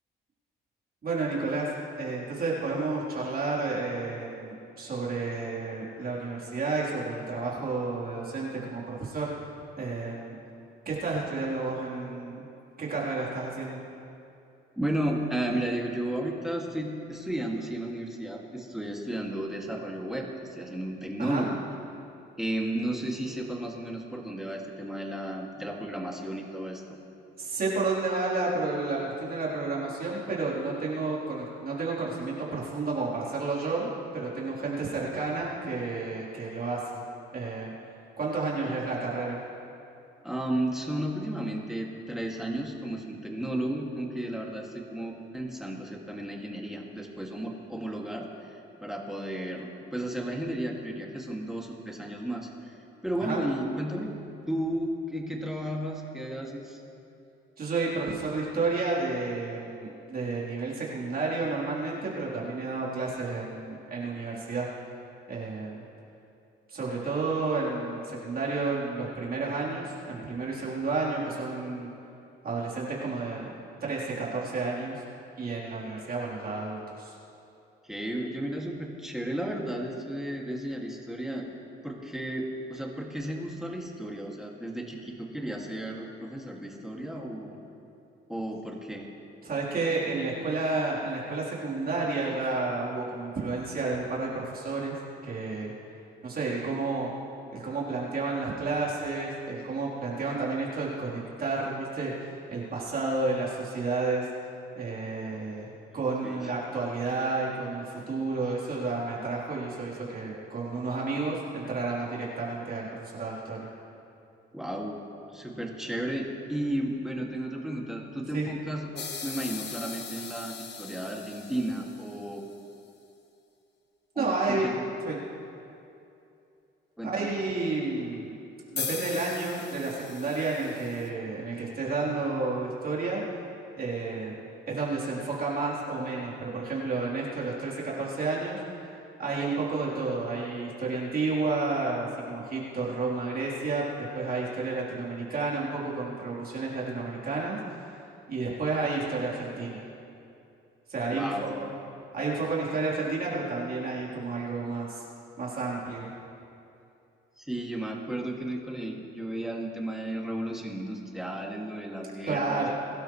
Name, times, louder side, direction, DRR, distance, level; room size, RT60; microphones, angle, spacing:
voice 1, 1.0-1.7 2.0-9.3 9.8-10.4 10.9-12.5 12.8-13.8 21.2-21.5 27.4-37.0 37.3-37.7 38.2-39.4 53.2-53.4 57.6-64.7 65.3-65.8 66.7-71.9 72.4-73.5 73.8-75.0 75.4-77.1 89.4-95.0 95.2-95.7 96.2-97.1 97.5-104.3 104.7-113.7 118.3-118.5 124.2-124.7 125.1-125.2 127.0-128.3 128.7-133.2 133.7-134.3 134.7-138.9 139.2-143.9 144.1-148.0 148.3-149.8 150.9-151.7 152.1-155.0 155.4-156.1 162.3-162.7, right 3 dB, 50° right, -6 dB, 3.8 m, -31 dB
voice 2, 14.8-21.6 22.4-26.8 38.6-38.8 40.2-48.3 48.8-52.5 53.0-54.1 54.5-56.8 77.8-81.5 81.8-87.6 88.3-89.1 105.9-106.4 114.5-115.0 115.3-122.4 124.2-124.7 127.0-127.3 151.1-151.5 157.4-162.6, right 1 dB, ahead, -1 dB, 2.3 m, -33 dB
sound 1, 118.9-122.4 128.8-131.1, left 6 dB, 60° left, 1.5 m, -39 dB
22.5 x 12.0 x 3.2 m, 2.7 s
cardioid pair, 90°, 20 cm